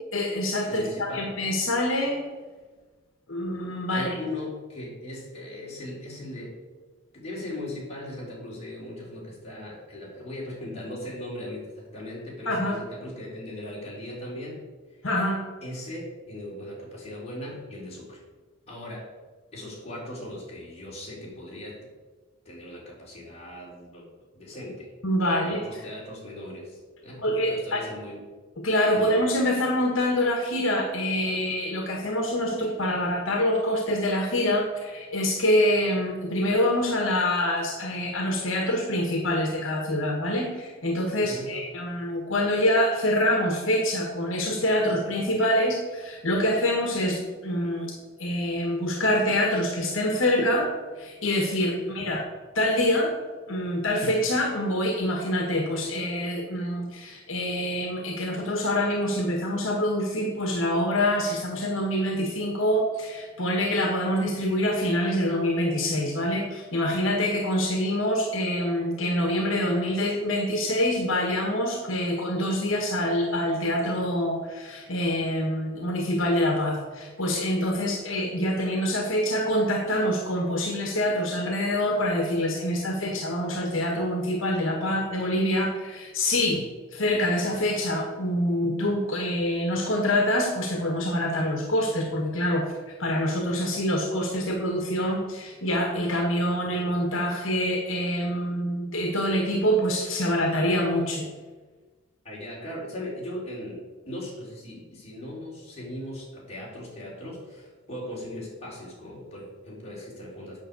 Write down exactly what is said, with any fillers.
E exacto, y también me sale, mm, Hay vale, uno que es, eh, es el, es el de, debe ser el municipal de Santa Cruz, hay muchos, uno que está en la, voy a preguntar, no sé el nombre ahorita exactamente, pero es uno de ajá, Santa Cruz que depende de la alcaldía también. ajá, Ese tiene una capacidad buena y el de Sucre. Ahora, esos cuatro son los que yo sé que podría t- tener una capacidad eh, decente. vale. Otros teatros menores, ¿eh? Porque no Porque, están así muy... claro, podemos empezar montando la gira. Eh, lo que hacemos nosotros para abaratar los costes de la gira es que mm, primero vamos a, las, eh, a los teatros principales de cada ciudad, ¿vale? Entonces, Ujú. eh, mm, cuando ya cerramos fecha con esos teatros principales, lo que hacemos es mm, eh, buscar teatros que estén cerca y decir, mira, tal día, mm, tal fecha, voy, imagínate, pues... eh, mm, eh, que nosotros ahora mismo si empezamos a producir, pues la obra, si estamos en dos mil veinticinco, ponle que la podemos distribuir a finales de dos mil veintiséis, ¿vale? Imagínate que conseguimos eh, que en noviembre de dos mil veintiséis vayamos eh, con dos días al, al Teatro eh, Municipal de La Paz. Pues entonces, eh, ya teniendo esa fecha, contactamos con posibles teatros alrededor para decirles, en esta fecha vamos al Teatro Municipal de La Paz de Bolivia. Si cerca de esa fecha mm, tú eh, nos contratas, pues te podemos abaratar los costes, porque claro, para nosotros así los costes de producción, ya el camión, el montaje, eh, de todo el equipo, pues se abarataría mucho. Allá, claro, ¿sabe? Yo en, no, s- si, si no nos ceñimos a teatros, teatros, puedo conseguir espacios, como por ejemplo existe la Fundación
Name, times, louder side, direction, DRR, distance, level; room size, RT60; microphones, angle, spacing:
voice 1, 0.1-2.2 3.3-4.1 12.4-12.8 15.0-15.4 25.0-25.6 27.2-27.9 28.6-47.9 48.2-52.2 52.5-53.1 53.5-86.6 86.9-101.3, left 1 dB, 70° left, 2 dB, 1.5 m, -25 dB
voice 2, 0.7-1.3 3.9-6.6 7.1-14.6 15.6-18.2 18.7-19.1 19.5-21.9 22.4-24.1 24.3-24.9 25.3-28.2 28.9-29.1 41.2-41.6 51.8-52.1 102.2-110.6, left 1 dB, 30° left, -5 dB, 3.9 m, -38 dB
9.0 x 5.8 x 8.2 m, 1.3 s
head